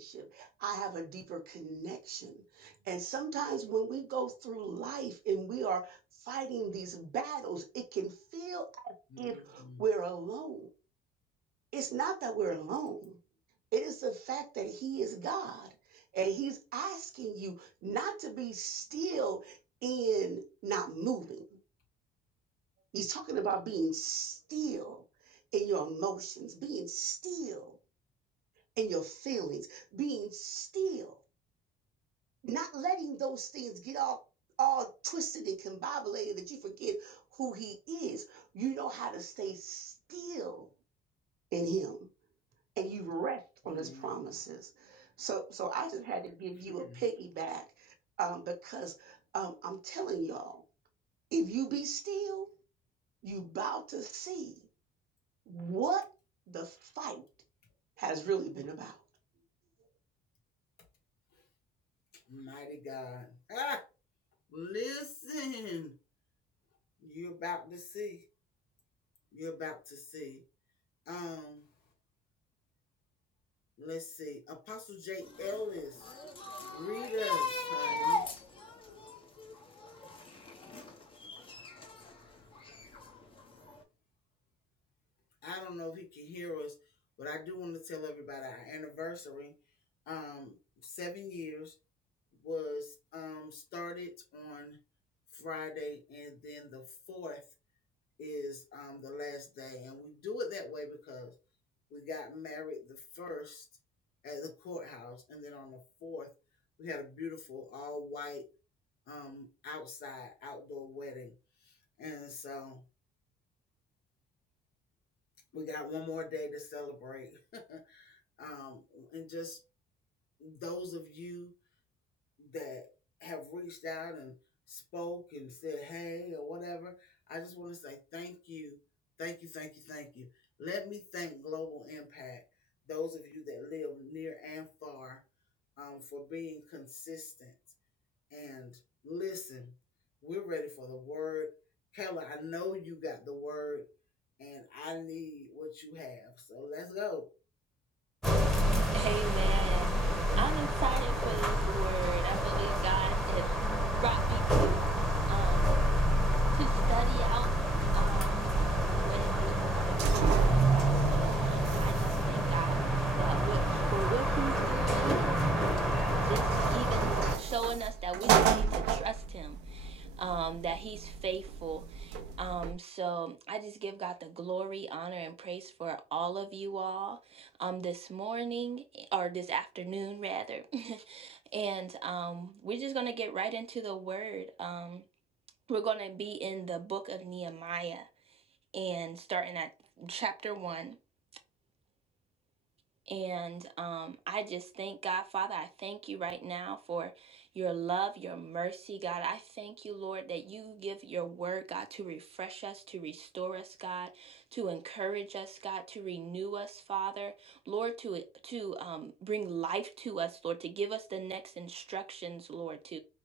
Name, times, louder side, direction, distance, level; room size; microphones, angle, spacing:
voice 1, 0.0-10.7 11.7-13.2 13.7-21.6 22.9-25.0 25.3-27.8 28.8-31.1 32.4-34.2 34.6-40.7 41.5-42.1 42.8-50.6 51.3-52.5 53.2-54.5 55.5-56.0 56.5-57.2 58.0-59.0, right 6 dB, 65° right, 0.9 m, -36 dB
voice 2, 9.1-9.8 43.7-44.1 46.7-46.9 62.3-63.8 64.5-65.9 67.0-68.2 69.3-70.4 71.1-71.6 73.8-76.0 76.6-78.2 85.4-86.7 87.2-89.5 90.1-90.6 90.8-91.7 92.4-94.8 95.3-96.8 97.1-97.4 98.2-101.3 101.9-103.6 104.2-106.3 106.8-108.4 109.1-111.3 112.0-112.8 115.5-119.6 120.4-121.5 122.4-122.9 123.2-124.3 124.7-126.9 127.3-128.8 129.2-130.2 130.6-132.4 132.9-135.2 135.8-137.5 138.3-138.7 139.0-139.7 140.2-141.5 141.9-143.8 144.4-147.2, left 3 dB, 65° left, 1.3 m, -41 dB
sound 1, 75.2-82.1 82.6-83.4 83.7-83.8, left 3 dB, 30° left, 0.9 m, -38 dB
sound 2, 148.2-167.4, equal, ahead, 1.0 m, -28 dB
voice 3, 148.9-155.9 156.5-157.5 157.9-185.0 185.7-188.1 188.7-189.7 190.0-191.0 193.1-213.0, right 6 dB, 35° right, 0.5 m, -37 dB
sound 3, 154.0-172.7, right 6 dB, 90° right, 0.6 m, -34 dB
5.1 x 2.2 x 3.0 m
cardioid pair, 110°, 17 cm